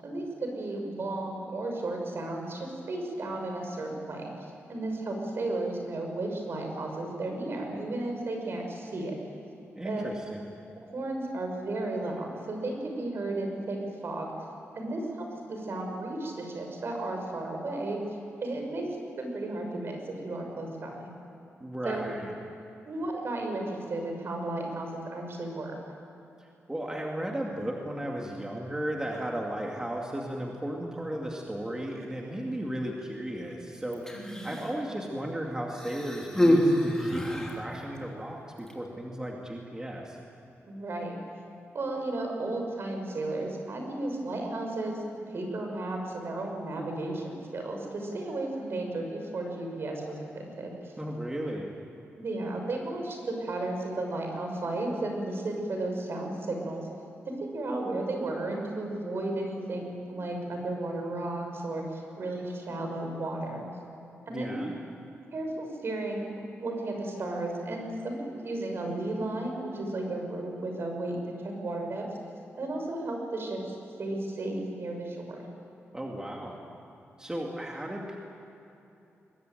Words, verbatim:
And these could be long or short sounds just spaced out in a certain way. And this helps sailors know which lighthouses they're near, even if they can't see it. And Interesting. horns are very loud, so they can be heard in thick fog. And this helps the sound reach the ships that are far away. It makes them pretty hard to miss if you are close by. So, Right. what got you interested in how lighthouses actually work? Well, I read a book when I was younger that had a lighthouse as an important part of the story, and it made me really curious. So I've always just wondered how sailors do this to keep from crashing into rocks before things like G P S. Right. Well, you know, old time sailors had to use lighthouses, paper maps, and their own navigation skills to stay away from danger before G P S was invented. Oh, really? Yeah, they watched the patterns of the lighthouse lights and listened for those sound signals to figure out where they were and to avoid anything like underwater rocks or really shallow water. And then Yeah. careful steering, looking at the stars, and sometimes using a lee line, which is like a rope with a weight to check water depth. And it also helped the ships stay safe near the shore. Oh, wow. So how did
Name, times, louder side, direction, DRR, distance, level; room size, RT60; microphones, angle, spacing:
voice 1, 0.0-9.2 9.8-10.1 10.9-13.8 14.0-14.3 14.7-18.0 18.4-18.9 19.2-21.1 21.8-22.1 22.8-25.7 34.1-34.5 40.7-41.2 41.7-50.9 52.2-56.9 57.4-63.6 64.3-64.6 65.3-66.3 66.6-72.0 72.6-75.5, right 2 dB, 55° right, 2 dB, 5.9 m, -34 dB
voice 2, 9.8-10.5 21.6-22.3 26.7-40.2 51.0-51.7 64.3-64.7 75.9-76.6 77.2-78.2, right 1 dB, 15° right, -1 dB, 2.5 m, -35 dB
Human voice, 33.9-34.8 35.7-37.7 38.6-38.7, equal, 10° left, 3.2 m, -26 dB
22.5 x 21.5 x 9.3 m, 2.9 s
wide cardioid pair, 115°, 5 cm